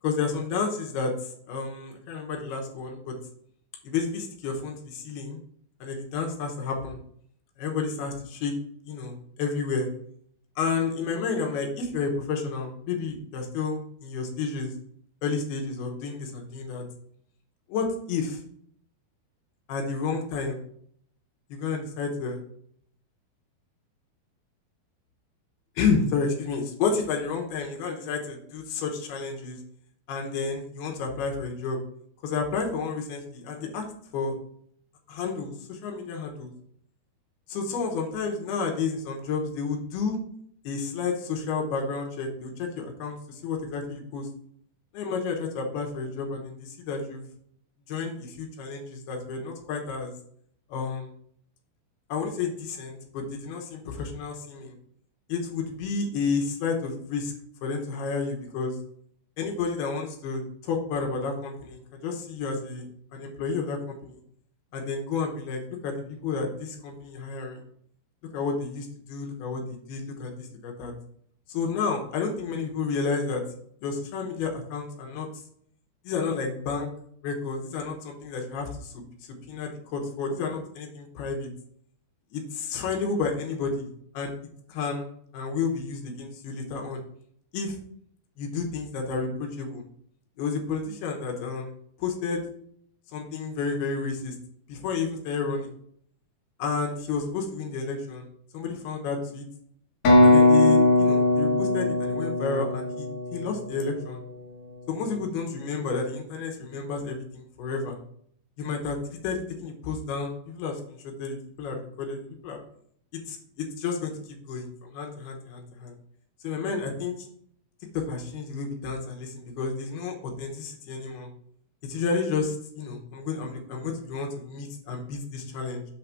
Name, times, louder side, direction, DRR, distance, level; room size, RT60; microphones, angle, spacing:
voice 1, 0.0-3.2 3.8-5.4 5.8-7.0 7.6-8.5 8.9-9.9 10.6-14.7 15.2-16.8 17.7-18.4 19.7-20.6 21.5-22.4 25.8-29.6 30.1-31.8 32.2-33.9 34.1-34.3 35.1-36.5 37.5-40.2 40.6-44.3 44.9-47.2 47.9-50.1 50.7-51.1 52.1-54.7 55.3-57.3 57.6-58.8 59.4-64.2 64.7-67.6 68.3-70.9 71.5-73.4 73.8-75.3 76.0-76.9 77.2-78.9 79.5-81.5 82.3-83.9 84.1-84.3 84.7-85.1 85.3-87.0 87.5-87.8 88.4-89.8 90.4-91.7 92.0-92.4 93.1-94.3 94.7-95.7 96.6-98.3 98.5-99.5 100.2-104.2 104.9-108.0 108.6-112.6 113.1-115.9 116.4-117.3 117.9-121.3 121.8-125.8, left 4 dB, 80° left, 1 dB, 3.1 m, -31 dB
sound 1, 100.0-103.8, left 2 dB, 65° left, 2.8 m, -20 dB
7.6 x 3.4 x 5.9 m, 0.65 s
omnidirectional pair, 4.5 m